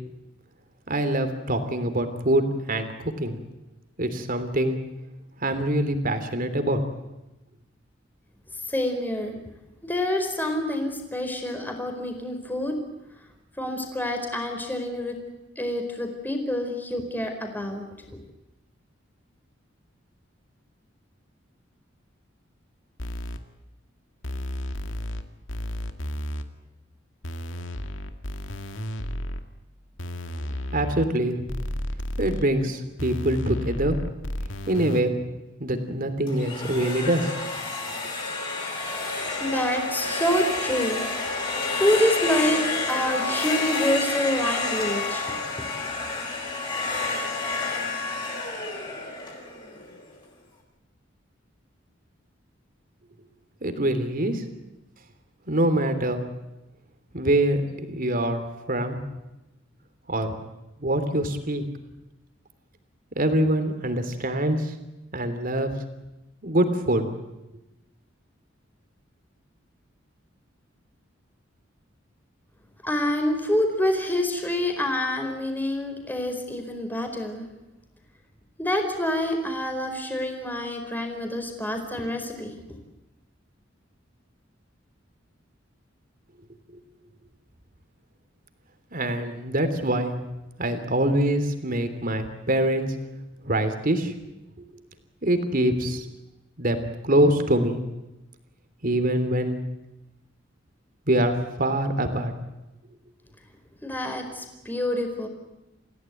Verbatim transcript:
I love talking about food and cooking. It's something I'm really passionate about. Same here. There's something special about making food from scratch and sharing it it with people you care about. Absolutely. It brings people together in a way that nothing else really does. That's so true. Food is like our universal language. It really is. No matter where you're from or what you speak, everyone understands and loves good food. And food with history and meaning is even better. That's why I love sharing my grandmother's pasta recipe. And that's why I always make my parents' rice dish. It keeps them close to me even when we are far apart. That's beautiful.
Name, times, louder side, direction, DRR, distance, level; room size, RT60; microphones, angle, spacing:
voice 1, 0.9-2.9 3.2-3.4 4.0-4.8 5.4-6.8 30.7-31.4 32.2-34.0 34.7-35.2 35.6-37.3 53.6-54.4 55.5-56.2 57.1-59.0 60.1-60.4 60.8-61.7 63.1-64.7 65.1-65.7 66.4-67.1 88.9-90.1 90.6-92.9 93.4-94.1 95.2-96.0 96.6-97.8 98.8-99.6 101.1-102.3, right 1 dB, 45° right, 8 dB, 3.3 m, -24 dB
voice 2, 8.6-9.4 9.8-12.8 13.6-15.2 15.6-17.9 18.1-18.2 39.2-41.1 41.7-45.7 72.8-77.5 78.6-82.8 103.8-105.3, left 1 dB, 10° left, 4 dB, 4.5 m, -27 dB
sound 1, 23.0-23.4 24.2-25.2 25.5-26.4 27.2-29.4 30.0-31.1 31.5-32.4 33.0-35.0, equal, 90° left, 2.1 m, -32 dB
sound 2, 36.3-50.1, left 3 dB, 25° left, 7.9 m, -29 dB
29.0 x 16.5 x 9.3 m, 0.98 s
head